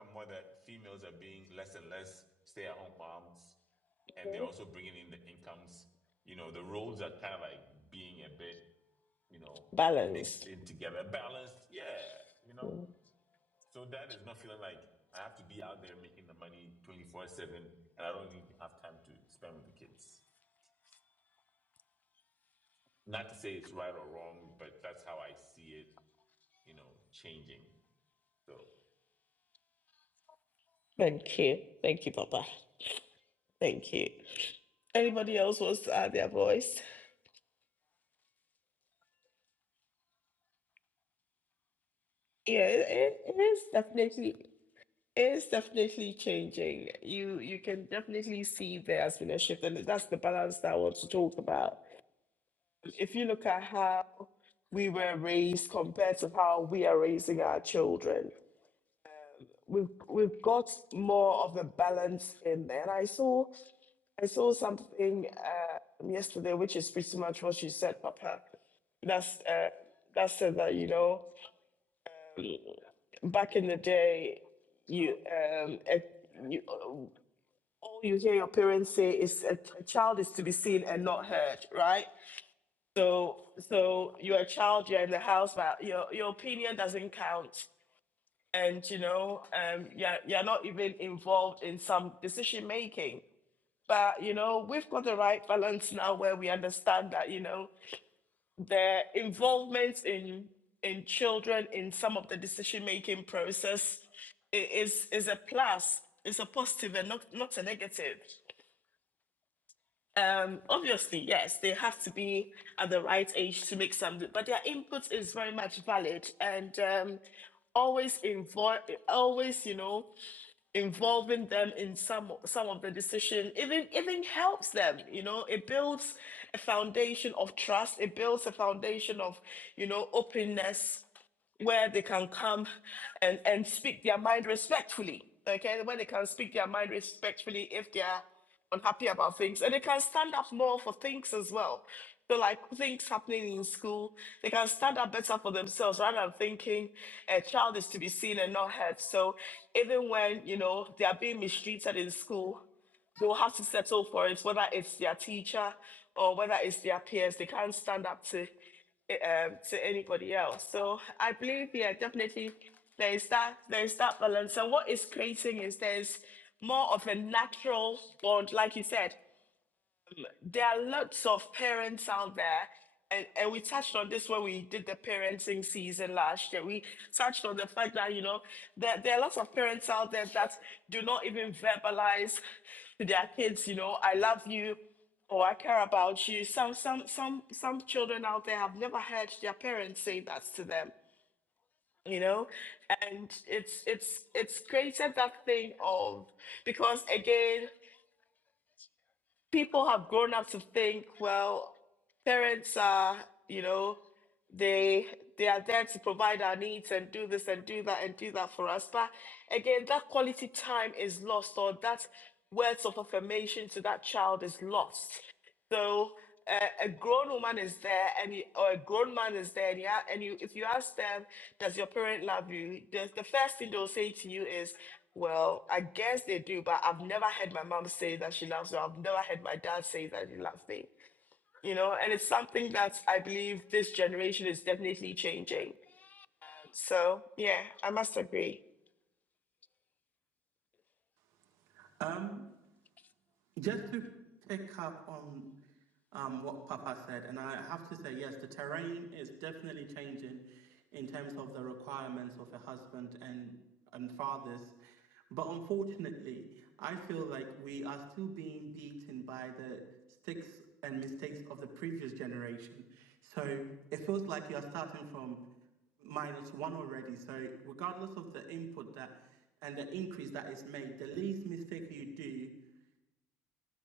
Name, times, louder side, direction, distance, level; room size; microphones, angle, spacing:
voice 1, 0.0-3.5 4.2-5.8 6.3-8.6 9.3-9.7 10.0-12.8 13.7-14.8 15.1-17.7 18.0-20.2 23.1-25.8 26.7-27.7 28.5-28.6, right 1 dB, 5° right, 2.1 m, -49 dB
voice 2, 9.7-10.4 12.6-12.9 31.0-33.0 33.6-34.6 34.9-37.1 42.5-44.3 45.2-52.0 52.8-54.3 54.7-58.3 59.0-59.4 59.7-63.6 64.2-68.4 69.0-69.7 70.2-71.5 72.1-72.8 73.2-74.4 74.9-76.0 76.3-77.1 77.8-82.4 83.0-87.7 88.5-93.2 93.9-98.0 98.6-100.5 100.8-106.0 106.2-108.4 110.2-117.5 117.7-131.0 131.6-138.2 138.7-152.6 153.2-158.7 159.1-162.7 163.0-169.1 170.2-172.7 173.1-184.8 185.3-190.9 192.1-198.0 199.5-201.7 202.3-204.0 204.5-215.3 215.7-216.1 216.5-230.9 231.6-235.7 236.0-238.6, left 6 dB, 30° left, 0.4 m, -33 dB
voice 3, 241.7-242.4 243.6-244.1 244.4-245.5 246.1-253.6 253.9-259.8 260.2-263.6 263.9-265.4 266.0-269.1 269.6-272.5, right 7 dB, 80° right, 2.1 m, -41 dB
19.5 x 13.5 x 3.5 m
supercardioid pair, 90°, 5 cm